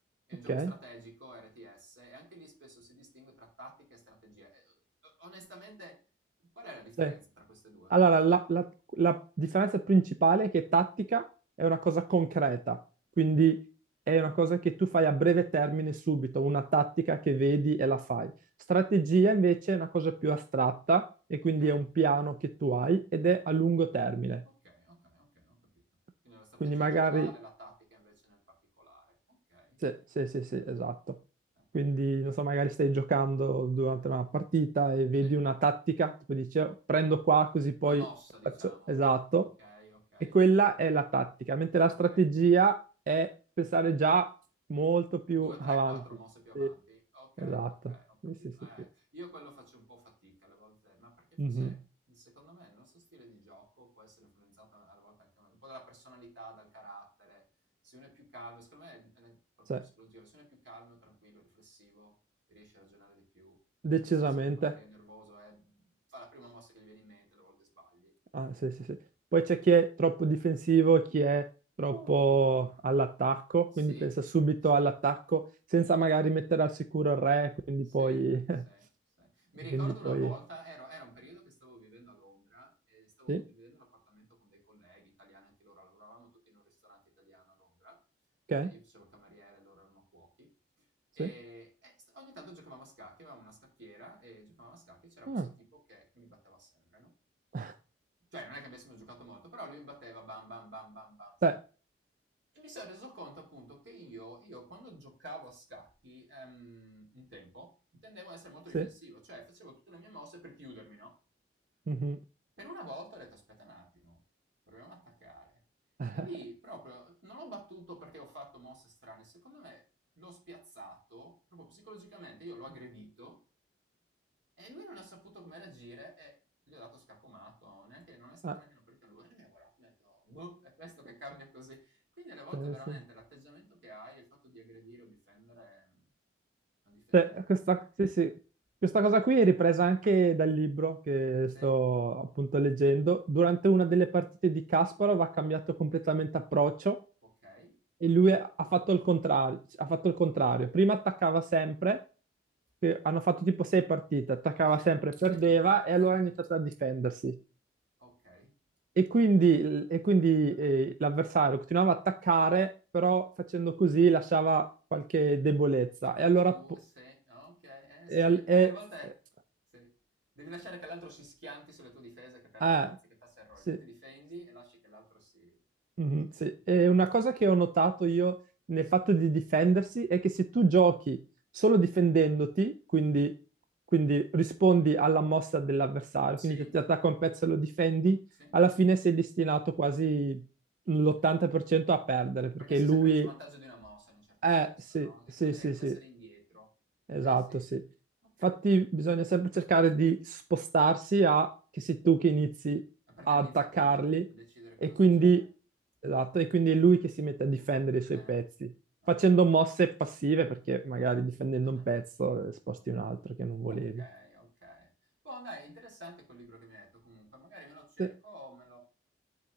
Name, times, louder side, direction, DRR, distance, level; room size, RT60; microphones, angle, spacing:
voice 1, 0.3-6.0 6.5-7.9 21.6-21.8 24.6-25.6 26.2-29.1 29.5-29.8 31.5-31.7 35.2-35.4 37.8-39.0 39.4-40.4 41.8-42.2 45.3-51.8 52.1-57.4 57.8-62.1 62.5-63.6 64.0-65.8 66.1-68.1 71.9-72.7 73.7-74.2 74.7-74.9 76.0-76.1 77.8-78.2 78.7-78.9 79.2-88.0 88.6-90.5 91.2-97.1 98.3-101.4 102.5-107.7 108.0-111.2 112.6-114.2 114.7-115.6 116.1-119.8 120.1-123.4 124.6-126.4 126.7-136.0 136.8-137.4 139.1-139.2 141.5-141.8 147.4-147.7 154.8-154.9 155.3-155.5 156.0-156.1 158.0-158.5 166.0-169.1 169.7-169.9 170.4-172.7 173.2-175.6 176.3-176.6 186.4-186.8 188.4-188.5 192.6-196.7 197.2-197.6 198.2-198.5 203.1-205.5 208.1-208.4 209.0-209.1 211.6-211.9 213.6-214.9 215.2-218.8, right 1 dB, 90° right, 1 dB, 2.8 m, -51 dB
voice 2, 7.9-8.7 8.9-11.3 11.6-12.8 13.2-13.6 14.1-18.3 18.7-24.4 26.6-27.3 29.8-31.0 31.7-38.0 38.9-39.5 40.3-42.8 43.1-43.3 43.6-44.3 44.7-46.0 46.6-46.7 47.4-47.9 48.2-48.5 51.4-51.8 59.7-59.8 63.8-64.8 68.3-69.0 69.3-71.5 71.8-75.4 75.7-78.6 79.7-80.3 83.3-83.4 88.5-88.7 91.2-91.3 95.3-95.5 97.5-97.7 101.4-101.5 108.7-108.9 111.9-112.2 116.0-116.3 128.4-128.6 132.5-132.9 137.1-138.3 138.8-147.0 148.0-152.0 152.8-157.4 159.0-166.5 168.1-168.7 172.6-172.9 173.7-173.8 176.0-178.4 178.7-181.2 181.5-183.3 183.9-188.2 188.5-190.4 190.9-193.3 194.4-196.0 197.1-197.8 198.4-202.8 203.3-204.3 204.8-205.4 206.0-208.7 209.1-214.0 218.0-218.1, right 4 dB, 45° right, 11 dB, 0.4 m, -27 dB
10.0 x 4.1 x 3.7 m, 0.34 s
head